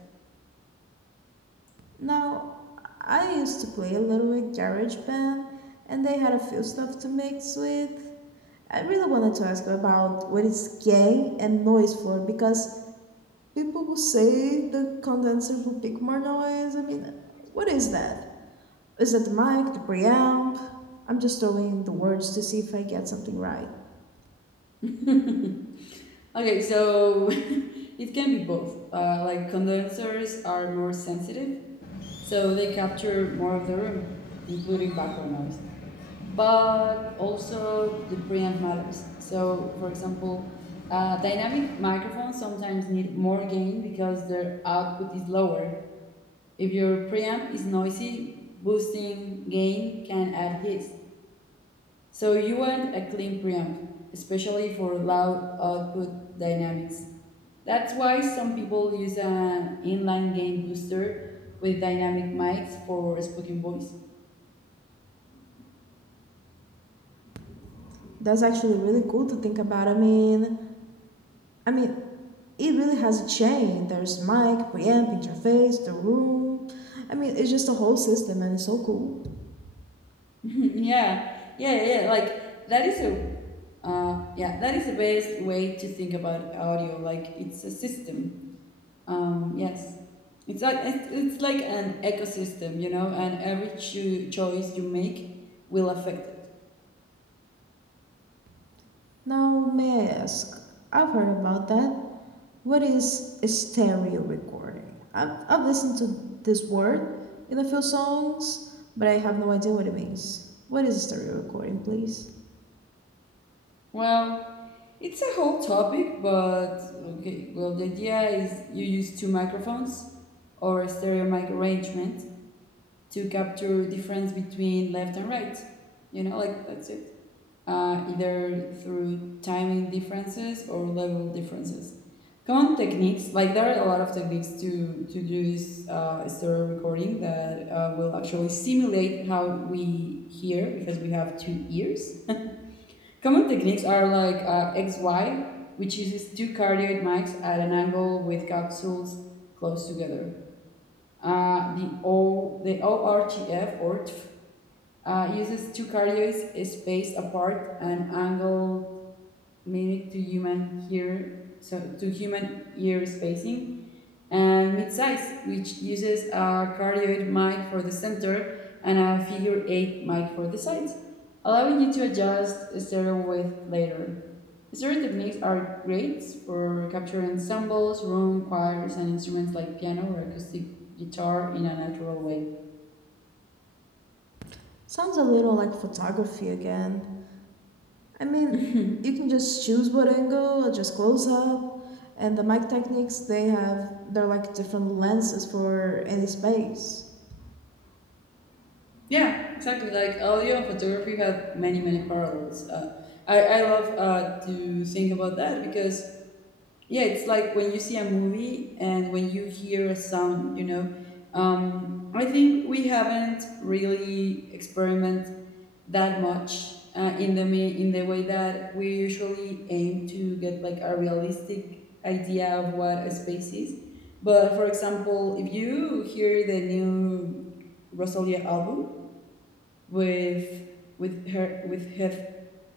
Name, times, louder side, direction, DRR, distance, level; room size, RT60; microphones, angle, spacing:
voice 1, 2.0-2.5 3.0-5.5 5.9-8.1 8.7-12.7 13.6-17.1 17.5-18.2 19.0-20.8 21.1-23.7 68.2-70.6 71.7-72.1 72.6-79.3 99.3-100.4 100.9-102.1 102.6-104.8 105.1-107.2 107.5-108.6 109.0-110.4 110.7-112.3 185.0-187.2 188.2-188.6 189.0-191.9 192.2-197.0, right 2 dB, 55° right, 7 dB, 0.7 m, -24 dB
voice 2, 24.8-26.0 26.3-31.6 32.3-34.1 34.5-35.6 36.2-39.0 39.3-40.5 40.9-45.8 46.6-50.9 52.2-53.8 54.1-57.0 57.7-61.2 61.6-63.9 67.5-68.3 80.4-83.3 83.8-88.3 89.1-89.8 90.5-95.2 95.7-96.4 113.9-114.5 115.0-120.0 120.6-122.2 123.1-125.5 126.1-127.0 127.7-131.9 132.5-142.5 143.2-145.5 145.8-149.1 149.6-150.3 151.2-154.3 155.0-158.9 159.7-161.3 161.6-163.7 164.3-168.5 168.8-170.9 171.4-174.2 174.7-176.2 176.5-180.7 180.9-182.5 188.5-189.0 199.1-202.9 203.3-206.0 206.9-210.9 211.3-215.2 215.9-221.6 222.0-223.7 224.2-227.4 227.9-228.9 229.9-230.5 231.0-232.2, left 1 dB, 25° left, 5 dB, 0.7 m, -27 dB
sound 1, 31.8-41.9, left 1 dB, 55° left, 0.9 m, -41 dB
8.7 x 6.3 x 5.6 m, 1.3 s
head